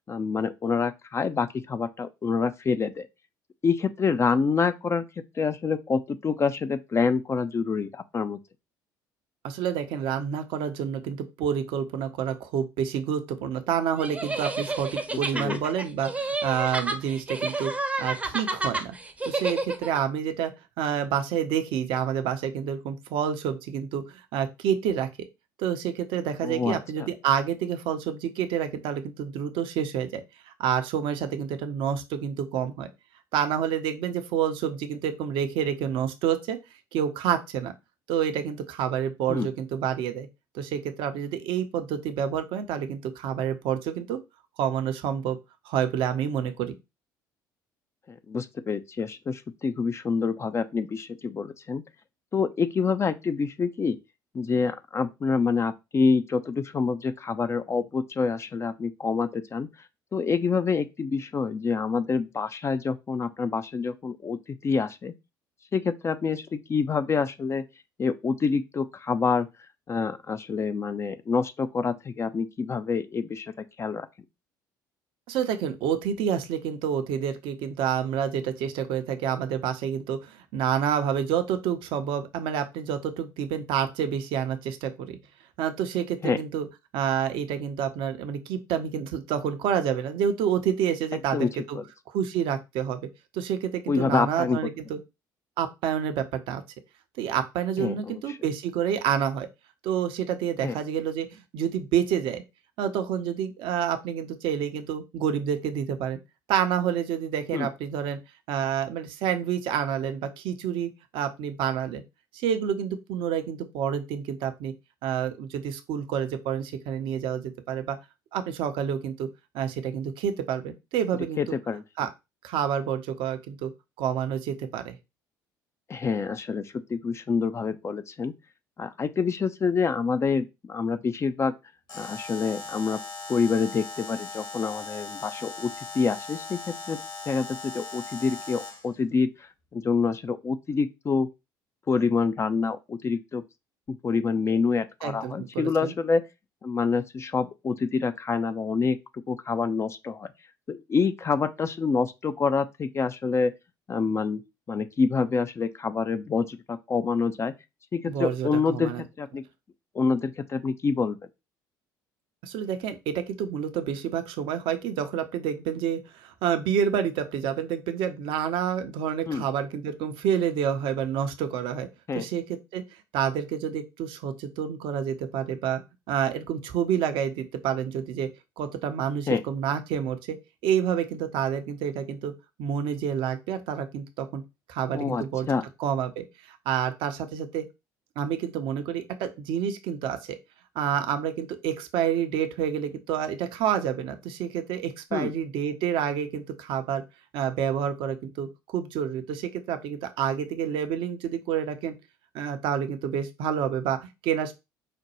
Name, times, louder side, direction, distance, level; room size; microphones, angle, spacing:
voice 1, 0.0-3.1 3.6-5.0 5.3-8.4 15.3-15.6 26.4-26.8 39.3-39.5 48.1-51.8 52.3-54.0 54.3-59.7 60.1-65.1 65.7-67.6 68.0-69.5 69.9-73.5 73.8-74.1 86.2-86.4 91.3-91.5 91.7-91.8 93.9-94.6 97.8-98.4 100.6-100.7 107.5-107.7 121.4-121.8 125.9-128.3 128.8-131.5 131.9-133.0 133.3-137.0 137.3-141.3 141.9-143.4 143.9-146.2 146.6-149.0 149.3-150.3 150.7-153.5 153.9-154.4 154.7-157.5 157.9-158.9 159.2-159.4 159.9-161.2 169.3-169.4 172.1-172.3 179.3-179.4 184.9-185.6 195.1-195.3, left 5 dB, 25° left, 0.4 m, -27 dB
voice 2, 9.4-17.7 18.0-19.0 19.2-20.5 20.8-25.1 25.6-30.2 30.6-32.9 33.3-36.6 36.9-37.7 38.1-40.3 40.5-44.2 44.6-45.4 45.7-46.8 75.3-85.2 85.6-86.7 86.9-91.8 92.1-93.1 93.3-95.0 95.6-96.6 97.2-99.5 99.8-102.4 102.8-106.2 106.5-108.2 108.5-112.0 112.3-114.7 115.0-118.0 118.3-119.3 119.5-121.4 122.0-122.1 122.4-123.7 124.0-125.0 145.0-145.9 158.1-159.0 162.4-171.9 172.1-172.8 173.1-175.8 176.1-178.3 178.6-180.4 180.6-182.3 182.6-184.4 184.7-185.5 185.8-187.6 188.2-190.4 190.8-197.0 197.3-201.9 202.3-204.5, right 8 dB, 55° right, 0.5 m, -28 dB
sound 1, 14.0-20.0, right 2 dB, 10° right, 0.7 m, -30 dB
Alarm, 131.9-138.9, left 3 dB, 40° left, 1.2 m, -39 dB
5.0 x 2.2 x 3.0 m
figure-of-eight pair, 55°, 11 cm